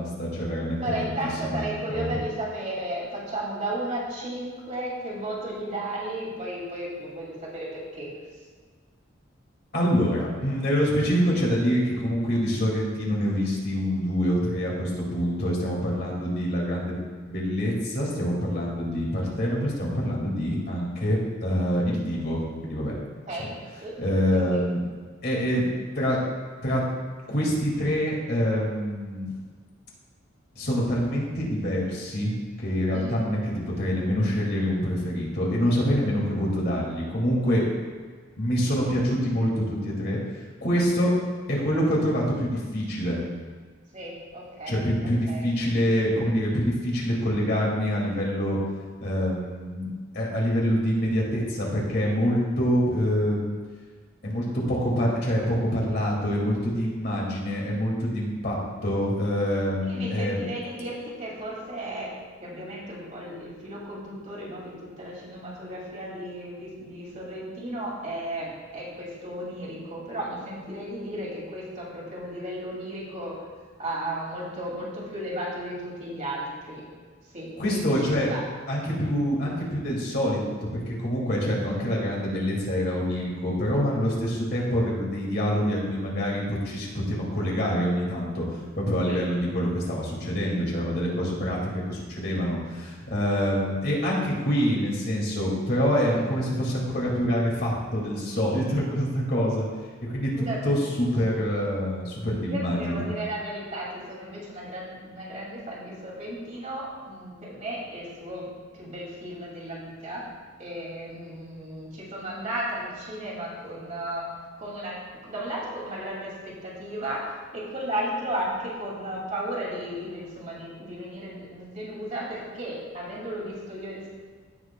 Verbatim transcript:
Basta, cioè veramente Ora, in tanto caso sarei sono curiosa di sapere, facciamo da uno a cinque, che voto gli dai, poi, poi voglio sapere perché. Allora, mh, nello specifico c'è da dire che comunque io di Sorrentino ne ho visti un, due o tre a questo punto, e stiamo parlando di La grande bellezza, stiamo parlando di Partenope, stiamo parlando di anche uh, Il Divo, quindi vabbè. Insomma. Okay. Uh, e, e tra, tra questi tre um, sono talmente diversi che in realtà non è che ti potrei nemmeno scegliere un preferito e non saprei nemmeno che voto dargli. Comunque mi sono piaciuti molto tutti e tre. Questo è quello che ho trovato più difficile. Sì, ok. Cioè più, più okay. difficile, come dire, più difficile collegarmi a livello, eh, a livello di immediatezza, perché è molto, eh, è molto poco, par cioè è poco parlato, è molto di immagine, è molto di impatto. Eh, Mi sentirei di dirti che forse è, che ovviamente un po' il, il filo conduttore, no, di tutta la cinematografia di, di, di Sorrentino è, è questo onirico, però mi sentirei di dire che questo ha proprio un livello onirico uh, molto, molto più elevato di tutti gli altri. Sì, questo cioè anche più, anche più del solito, perché comunque certo anche La grande bellezza era onirico, però allo stesso tempo aveva dei dialoghi a cui magari ci si poteva collegare ogni tanto, proprio a livello di quello che stava succedendo, c'erano delle cose pratiche che succedevano. Uh, e anche qui, nel senso, però è come se fosse ancora più rarefatto del solito questa cosa, e quindi tutto super, uh, super d'immagine. Devo dire la verità, che sono invece una, gran, una grande fan di Sorrentino, per me è il suo più bel film della vita. E, mh, ci sono andata al cinema con, con una, da un lato con una grande aspettativa e con l'altro anche con paura di, insomma, di, di venire delusa, perché avendolo visto io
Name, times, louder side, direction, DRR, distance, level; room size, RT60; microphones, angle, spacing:
voice 1, 0.0-1.1 1.4-1.6 1.9-2.1 9.7-17.0 17.2-22.9 24.0-24.8 25.2-25.6 26.0-26.2 26.6-26.8 27.3-29.3 30.6-37.6 38.4-40.2 40.6-41.1 41.5-43.2 44.7-48.6 49.0-53.6 54.2-60.5 77.6-78.3 78.7-88.4 88.8-99.7 100.1-103.0, equal, 55° left, -3 dB, 2.2 m, -26 dB
voice 2, 0.8-8.1 23.3-23.5 23.8-23.9 24.3-24.6 32.9-33.1 43.9-44.9 45.3-45.5 59.8-62.1 62.4-73.4 73.8-76.8 77.3-77.9 78.3-78.4 89.0-89.2 100.4-100.7 102.5-110.3 110.6-114.3 114.6-124.1, right 1 dB, 40° right, -5 dB, 2.4 m, -34 dB
16.0 x 6.2 x 2.3 m, 1.5 s
head